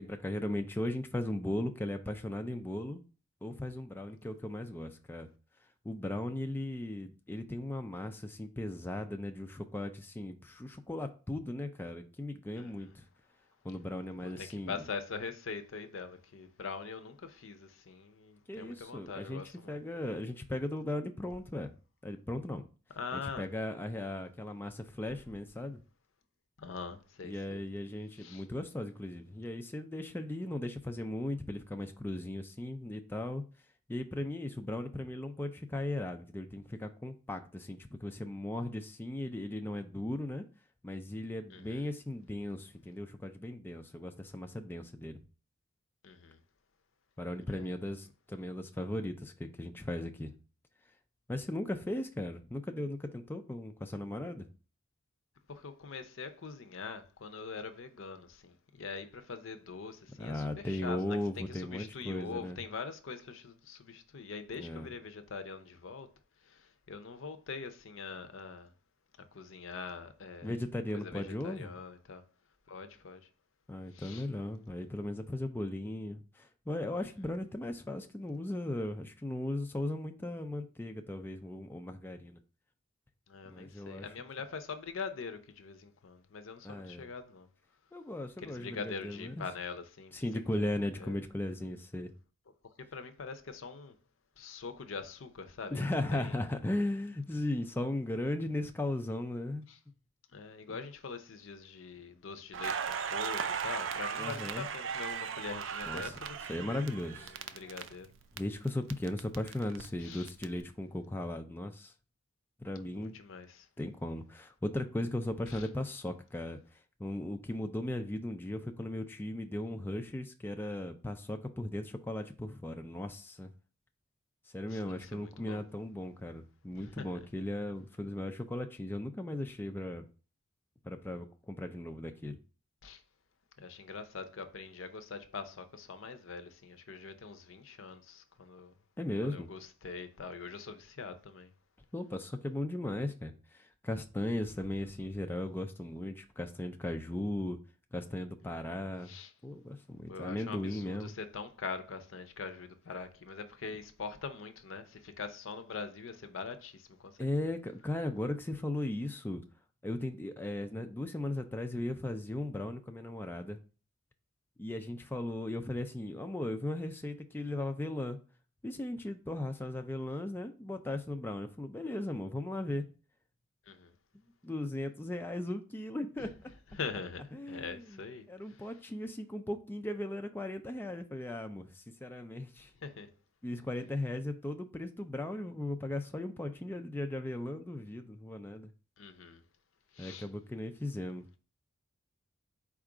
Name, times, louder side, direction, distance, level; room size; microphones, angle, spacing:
voice 1, 0.0-3.0 3.4-5.3 5.8-13.1 13.6-14.8 18.5-19.4 19.7-21.7 22.0-22.6 23.4-25.8 27.2-33.4 33.9-40.4 40.8-45.2 47.2-50.3 51.3-54.5 60.2-62.6 64.6-64.9 70.4-71.7 73.7-82.4 83.5-84.1 86.6-87.1 87.9-89.4 90.1-92.1 95.7-99.6 100.7-100.8 104.2-104.7 105.9-106.1 106.5-107.3 108.3-111.9 112.6-113.2 113.8-123.5 124.5-130.1 130.8-132.4 139.0-139.5 141.9-147.6 147.9-149.1 149.4-151.1 157.2-159.4 159.8-163.6 164.6-168.2 168.6-172.8 174.4-176.5 177.3-178.0 178.3-182.7 183.4-188.7 190.0-191.2, left 1 dB, 10° left, 0.3 m, -37 dB
voice 2, 12.5-12.9 14.2-19.8 23.0-23.5 26.6-27.6 28.2-28.4 41.5-41.9 46.0-46.4 47.5-47.7 55.5-66.1 66.4-68.7 69.3-70.6 70.9-72.2 72.7-73.2 73.9-74.3 83.3-87.5 88.4-90.1 90.6-90.7 91.0-91.2 92.8-93.9 94.4-96.4 99.7-99.8 100.3-106.8 107.2-108.1 110.0-110.3 113.0-113.7 115.5-115.7 124.7-125.6 126.7-127.3 132.8-133.0 133.6-138.7 139.2-141.5 148.4-148.5 149.1-149.3 150.1-157.5 173.7-173.9 176.2-176.3 176.7-178.7 182.8-183.1 189.0-189.4 189.9-190.3, left 5 dB, 75° left, 0.6 m, -43 dB
Crackle, 102.5-108.4 108.7-110.4, right 7 dB, 65° right, 0.4 m, -37 dB
4.4 x 2.4 x 4.8 m
head